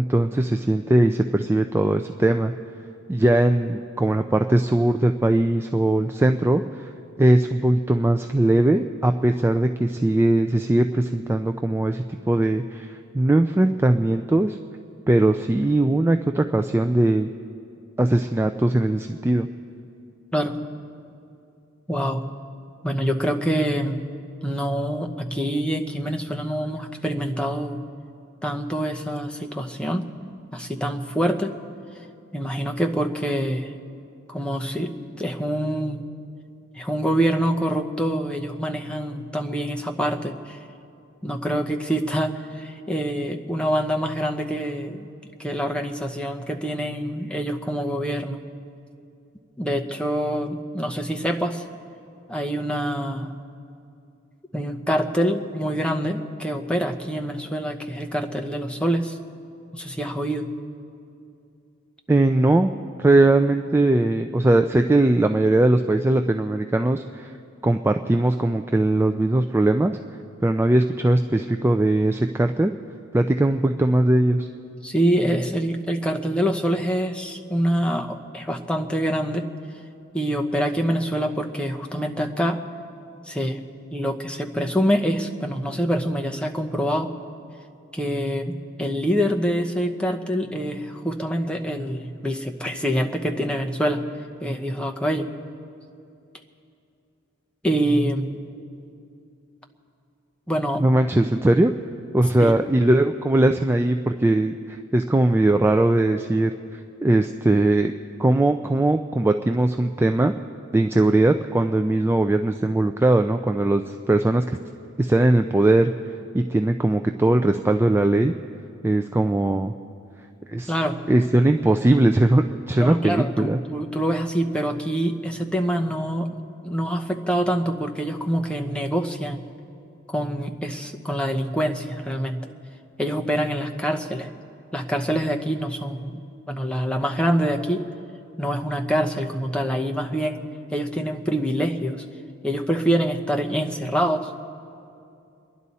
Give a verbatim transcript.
Entonces se siente y se percibe todo ese tema. Ya en como la parte sur del país o el centro es un poquito más leve, a pesar de que sigue, se sigue presentando como ese tipo de, no enfrentamientos, pero sí una que otra ocasión de asesinatos en ese sentido. Claro. Wow. Bueno, yo creo que no, aquí, aquí en Venezuela no hemos experimentado tanto esa situación así tan fuerte. Me imagino que porque como si es un, es un gobierno corrupto, ellos manejan también esa parte. No creo que exista eh, una banda más grande que, que la organización que tienen ellos como gobierno. De hecho, no sé si sepas, hay una, hay un cártel muy grande que opera aquí en Venezuela, que es el Cartel de los Soles. No sé si has oído. Eh, no, realmente, o sea, sé que la mayoría de los países latinoamericanos compartimos como que los mismos problemas, pero no había escuchado específico de ese cártel. Platícame un poquito más de ellos. Sí, es el, el Cartel de los Soles es una, es bastante grande y opera aquí en Venezuela porque justamente acá se, lo que se presume es, bueno, no se presume, ya se ha comprobado que el líder de ese cártel es justamente el vicepresidente que tiene Venezuela, que es Diosdado Cabello. Y No bueno, manches, ¿en serio? O sea, y sí, luego, ¿cómo le hacen ahí? Porque es como medio raro de decir, este, ¿cómo, cómo combatimos un tema de inseguridad cuando el mismo gobierno está involucrado, ¿no? Cuando las personas que est- están en el poder y tienen como que todo el respaldo de la ley, es como, es, claro. es suena imposible, suena, suena No, claro, tú, película. tú, tú lo ves así, pero aquí ese tema no, no ha afectado tanto porque ellos como que negocian con, es, con la delincuencia realmente. Ellos operan en las cárceles. Las cárceles de aquí no son, bueno, la, la más grande de aquí no es una cárcel como tal. Ahí más bien ellos tienen privilegios. Ellos prefieren estar encerrados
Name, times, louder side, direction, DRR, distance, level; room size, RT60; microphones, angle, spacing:
voice 1, 0.0-2.5 3.1-6.9 7.2-14.6 15.1-17.3 18.0-19.5 62.1-62.7 63.0-67.4 67.6-69.9 70.4-72.7 73.1-74.5 100.8-101.7 102.1-107.9 108.2-110.3 110.7-113.8 114.1-114.6 115.0-115.9 116.3-118.3 118.8-119.7 120.5-120.7 121.1-123.6, right 1 dB, 10° right, 6 dB, 0.3 m, -20 dB
voice 2, 21.9-22.2 22.8-24.0 24.4-27.8 28.4-30.0 30.5-31.5 32.3-33.7 34.3-36.0 36.7-40.6 41.2-45.1 45.4-48.4 49.6-51.6 52.3-53.3 54.5-59.2 59.7-60.5 74.8-79.4 80.1-82.6 83.3-83.6 83.9-87.1 87.9-88.5 88.8-94.0 94.4-95.3 97.6-98.4 100.5-100.8 102.4-102.5 120.7-121.0 122.7-126.3 126.6-129.5 130.1-132.4 133.0-134.3 134.7-136.2 136.5-137.8 138.4-140.4 140.7-142.0 142.4-144.3, equal, 5° left, 2 dB, 0.8 m, -25 dB
28.0 x 11.0 x 4.1 m, 2.6 s
head